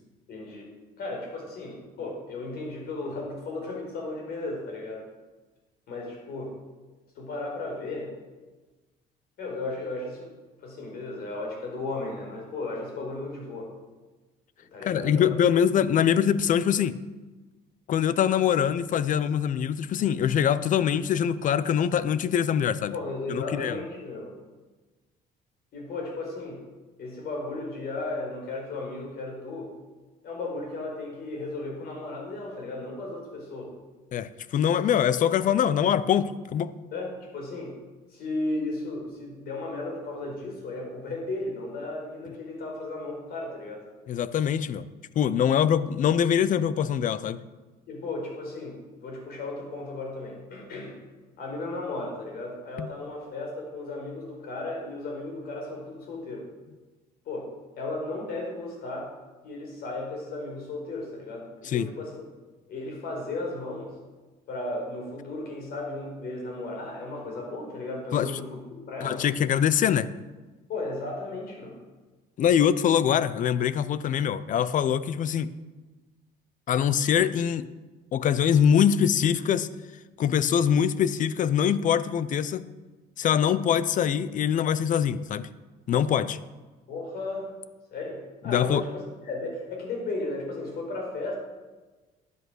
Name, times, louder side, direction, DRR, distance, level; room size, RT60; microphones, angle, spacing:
voice 1, 0.3-0.7 1.0-5.1 5.9-6.6 7.1-8.1 9.4-10.3 10.6-13.7 14.6-15.3 22.9-24.4 25.7-26.6 27.0-29.7 30.2-33.7 36.9-37.8 38.1-43.8 47.9-51.0 51.4-56.5 57.2-57.5 57.8-59.1 59.4-62.2 62.7-63.9 64.5-69.2 70.7-71.8 86.9-87.5 87.9-91.3, left 2 dB, 65° left, 0 dB, 4.6 m, -35 dB
voice 2, 14.9-16.9 17.9-22.9 23.3-23.8 34.1-36.7 44.1-44.8 45.2-47.4 52.8-52.9 61.6-61.9 68.1-68.4 69.0-70.1 72.4-75.5 76.7-77.7 78.1-79.7 80.2-82.7 83.2-85.5 85.9-86.4 88.5-88.9, left 8 dB, 50° left, 16 dB, 0.6 m, -23 dB
12.0 x 8.4 x 6.3 m, 1.2 s
cardioid pair, 110°, 17 cm